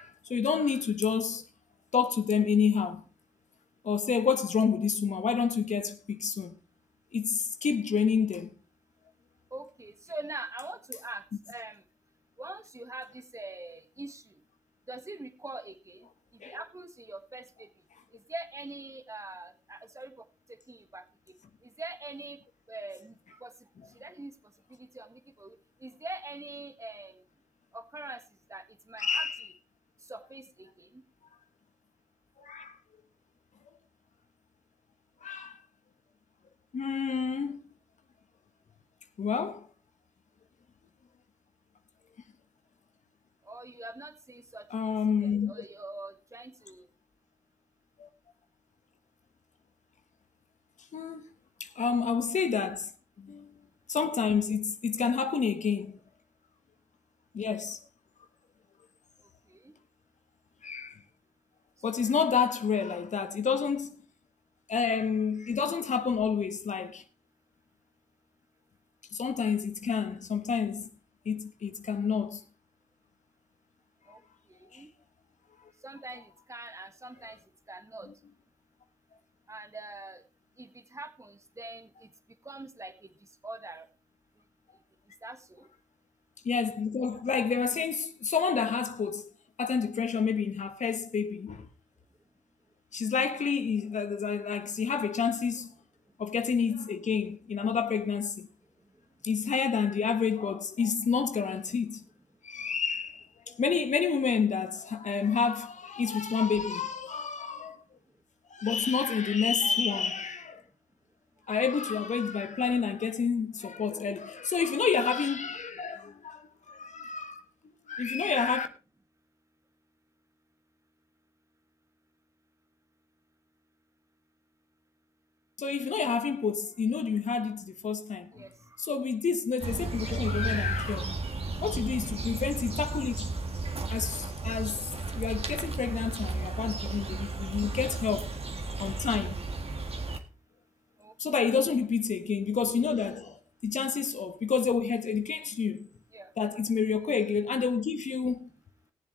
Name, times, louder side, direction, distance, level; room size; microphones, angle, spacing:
voice 1, 0.0-1.4 1.9-3.0 3.8-6.6 7.1-8.5 16.4-16.6 23.8-23.9 29.0-29.5 32.4-32.8 35.2-35.6 36.7-37.6 39.2-39.7 44.7-45.6 48.0-48.1 50.9-51.2 51.6-52.9 53.2-56.0 57.3-57.8 60.6-61.0 61.8-64.0 64.7-67.0 69.1-70.9 71.2-72.4 74.7-74.8 78.0-78.1 86.4-89.3 89.6-91.7 92.9-95.7 96.2-98.5 99.2-102.0 102.4-107.8 108.5-110.6 111.5-117.4 117.9-118.7 125.6-128.5 128.8-131.2 131.6-133.3 133.9-134.9 135.2-138.3 138.8-139.4 141.2-145.9 146.4-148.5, left 6 dB, 65° left, 1.3 m, -29 dB
voice 2, 9.5-11.2 11.5-11.7 12.4-14.2 14.9-16.0 16.5-17.4 18.3-20.1 20.7-21.0 21.8-22.4 22.7-23.1 23.4-23.5 24.0-24.3 24.9-25.1 25.4-25.5 25.8-27.1 27.7-28.2 28.5-28.6 28.9-29.2 30.1-30.4 43.5-44.6 45.2-46.8 74.1-74.2 74.8-74.9 75.8-76.2 76.5-77.4 77.7-78.1 79.5-80.2 80.6-81.9 82.4-82.9 83.4-83.8 85.2-85.4 105.2-105.3 128.4-128.5 131.4-131.6 141.0-141.1 146.1-146.3, right 2 dB, 20° right, 1.6 m, -42 dB
sound 1, 129.6-140.2, right 2 dB, 50° right, 1.8 m, -34 dB
20.0 x 7.4 x 3.1 m
supercardioid pair, 45°, 13 cm